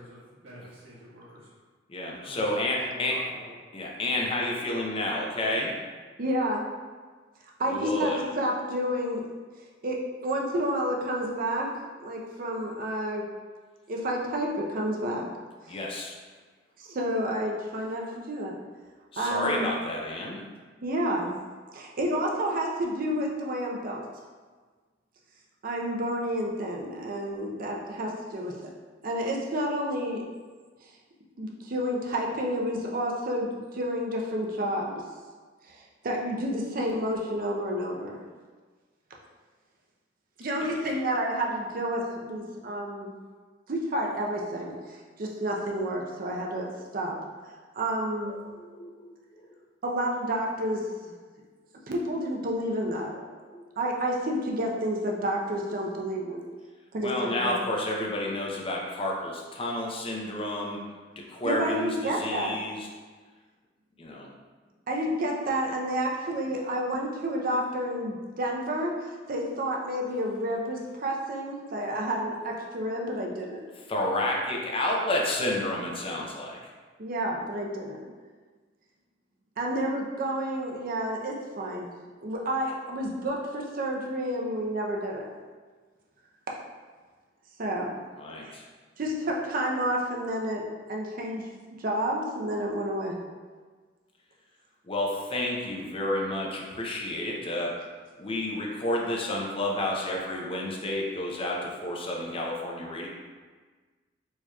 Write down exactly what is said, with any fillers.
of benefits to injured workers. Yeah. So, and, and yeah, Ann, how you feeling now? Okay. Yeah, I just have to stop doing it. Once in a while, it comes back, like from uh, if I type, it comes back. Yes. So I try not to do that. Sorry um, about that, Ann. Yeah. It also has to do with the way I'm built. I'm bony and thin, and that has to do with it. And it's not only doing typing, it was also doing different jobs that you do the same motion over and over. The only thing that I had to deal with was, um, we tried everything, just nothing worked, so I had to stop. Um, a lot of doctors, people didn't believe in that. I, I seem to get things that doctors don't believe in. Well, now, of course, everybody knows about carpal tunnel syndrome, de Quervain's disease, you know. I didn't get that, and they actually, I went to a doctor in Denver. They thought maybe a rib was pressing. They, I had an extra rib, but I didn't. Thoracic outlet syndrome, it sounds like. Yeah, but I didn't. And they were going, yeah, it's fine. I was booked for surgery, and we never did it. So, right. Just took time off, and then it, and changed jobs, and then it went away. Well, thank you very much. Appreciate it. Uh, we record this on Clubhouse every Wednesday. It goes out to four Southern California Radio.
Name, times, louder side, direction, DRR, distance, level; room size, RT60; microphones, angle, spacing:
voice 1, 0.0-1.5 2.2-3.5, equal, 85° right, -9 dB, 1.4 m, -47 dB
voice 2, 1.9-3.2 3.7-5.7 7.7-8.2 15.7-16.2 19.1-20.4 40.6-40.7 48.5-49.1 49.4-49.5 53.1-53.6 57.0-60.8 61.2-62.9 64.0-64.3 73.9-76.6 88.2-88.6 94.9-97.7 98.2-103.1, left 1 dB, 30° left, -1 dB, 0.5 m, -30 dB
voice 3, 6.2-6.6 7.6-9.2 9.8-13.3 13.9-15.2 15.7-15.8 16.8-18.5 19.2-19.7 20.8-21.3 21.7-24.0 25.6-28.7 29.0-30.2 31.4-35.0 35.7-38.2 40.4-43.1 43.7-47.1 47.8-48.3 49.8-50.8 51.9-53.2 53.8-56.4 56.9-57.1 57.4-57.5 61.4-62.6 64.9-73.7 77.0-78.0 79.6-81.9 82.2-85.3 87.6-87.9 88.4-88.6 89.0-91.5 91.8-93.2, equal, 50° right, 0 dB, 0.5 m, -30 dB
4.6 x 2.8 x 2.2 m, 1.4 s
head